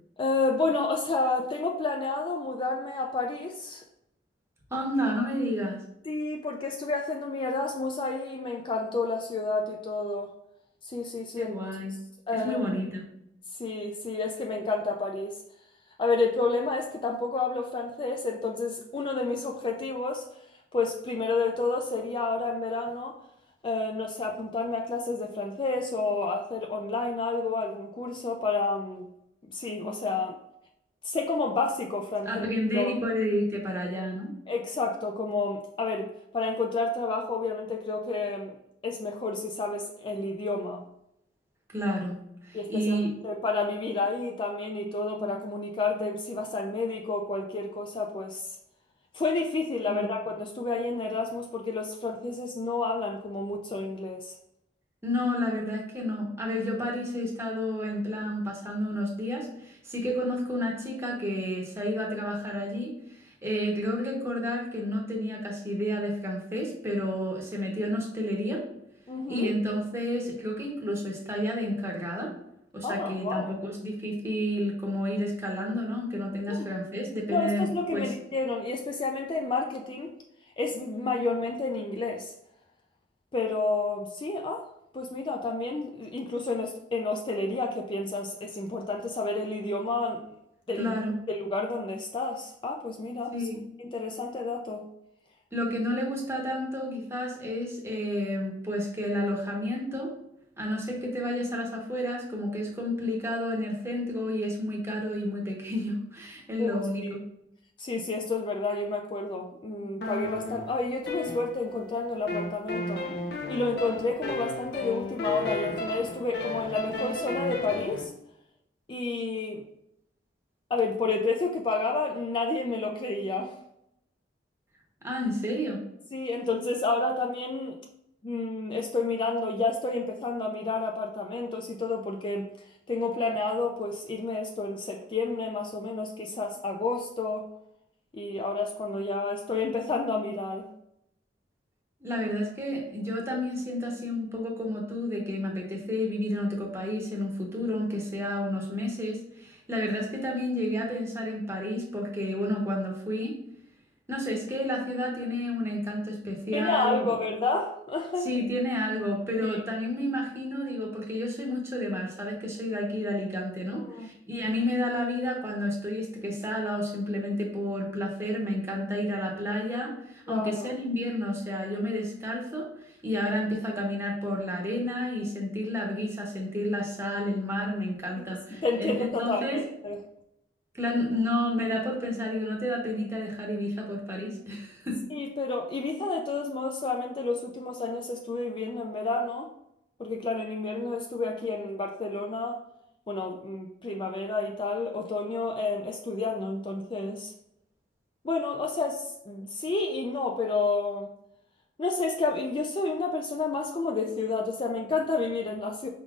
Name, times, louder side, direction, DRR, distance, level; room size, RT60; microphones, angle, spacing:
voice 1, 0.2-3.8 6.1-10.3 10.8-11.6 12.3-12.6 13.6-15.4 16.0-20.3 20.7-23.2 23.6-29.1 29.5-30.4 31.0-32.5 32.7-33.0 34.5-38.6 38.8-40.8 42.5-48.5 49.1-54.3 69.1-69.5 72.8-73.5 76.5-76.7 77.3-80.1 80.6-82.3 83.3-84.7 84.9-90.2 90.7-91.0 91.3-93.3 93.8-94.9 106.6-107.2 107.8-113.0 113.5-118.1 118.9-119.6 120.7-123.5 126.1-127.8 128.2-132.5 132.9-137.5 138.1-140.7 156.5-158.3 159.4-159.6 163.7-164.1 170.3-170.7 178.2-178.3 178.5-180.0 185.1-189.5 190.0-192.6 193.1-197.3 198.2-201.1 201.8-205.9, left 3 dB, 30° left, 2 dB, 0.4 m, -30 dB
voice 2, 4.7-5.8 11.4-11.9 12.3-13.0 32.2-34.3 41.7-43.1 49.9-50.1 55.0-68.6 69.3-72.3 72.7-78.1 90.8-91.2 93.3-93.6 95.5-100.1 100.6-107.2 125.0-125.8 142.0-153.4 154.1-157.2 158.2-179.6 180.7-185.1, left 1 dB, 15° right, -1 dB, 0.9 m, -31 dB
sound 1, 110.0-111.9 112.3-118.1, left 2 dB, 65° left, 0.7 m, -33 dB
5.1 x 3.7 x 2.4 m, 0.78 s
head